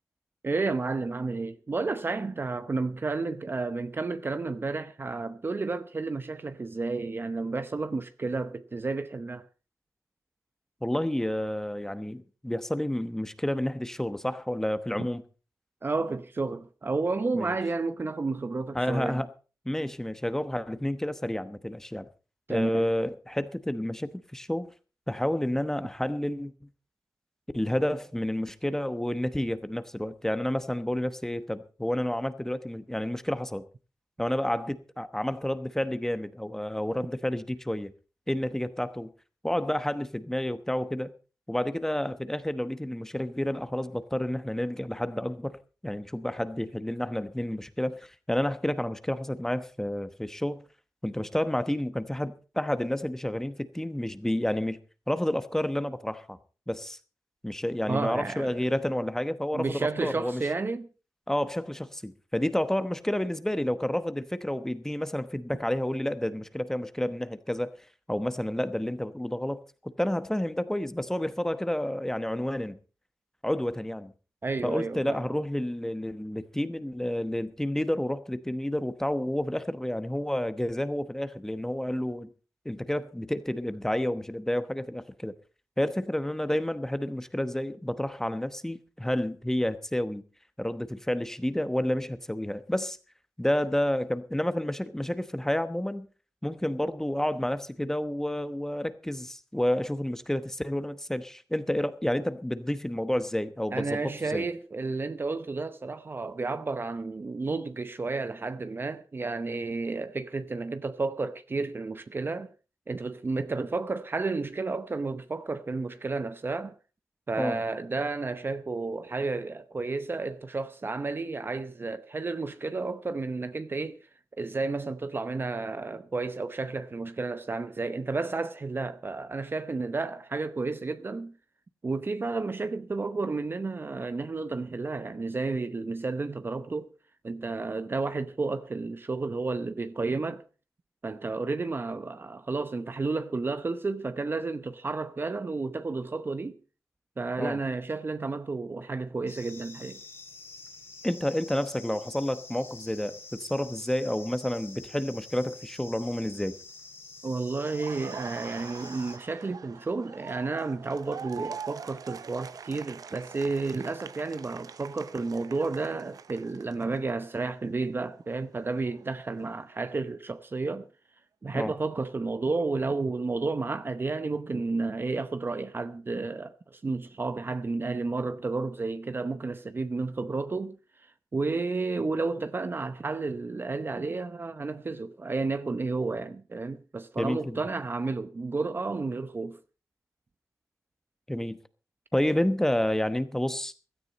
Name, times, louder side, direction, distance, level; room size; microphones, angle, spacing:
voice 1, 0.4-9.4 15.8-19.2 22.5-22.9 57.9-58.6 59.5-60.9 74.4-75.2 103.7-112.5 112.9-116.8 117.3-124.0 124.4-131.3 131.8-136.9 137.2-140.4 141.0-146.6 147.2-150.0 157.2-170.9 171.4-180.8 181.3-189.6, right 3 dB, 35° right, 0.8 m, -31 dB
voice 2, 10.8-15.2 17.3-17.6 18.7-19.3 19.6-22.1 22.5-24.7 25.1-26.5 27.5-33.6 34.2-37.9 38.3-39.1 39.4-41.1 41.5-45.6 45.8-50.6 51.0-54.8 55.1-56.4 56.7-57.0 57.4-60.4 61.3-67.7 68.1-72.8 73.4-74.1 74.6-82.3 82.6-85.3 85.8-90.2 90.6-93.0 93.4-96.1 96.4-104.0 104.3-104.5 117.4-117.6 147.4-147.6 151.0-156.5 171.5-171.7 187.2-187.6 191.3-191.6 192.1-193.7, left 1 dB, 5° left, 1.0 m, -30 dB
sound 1, 149.3-159.2, left 3 dB, 40° left, 2.9 m, -47 dB
Laughter, 157.6-167.5 167.8-169.8, right 7 dB, 65° right, 0.6 m, -44 dB
16.0 x 13.0 x 4.1 m
wide cardioid pair, 105°, 7 cm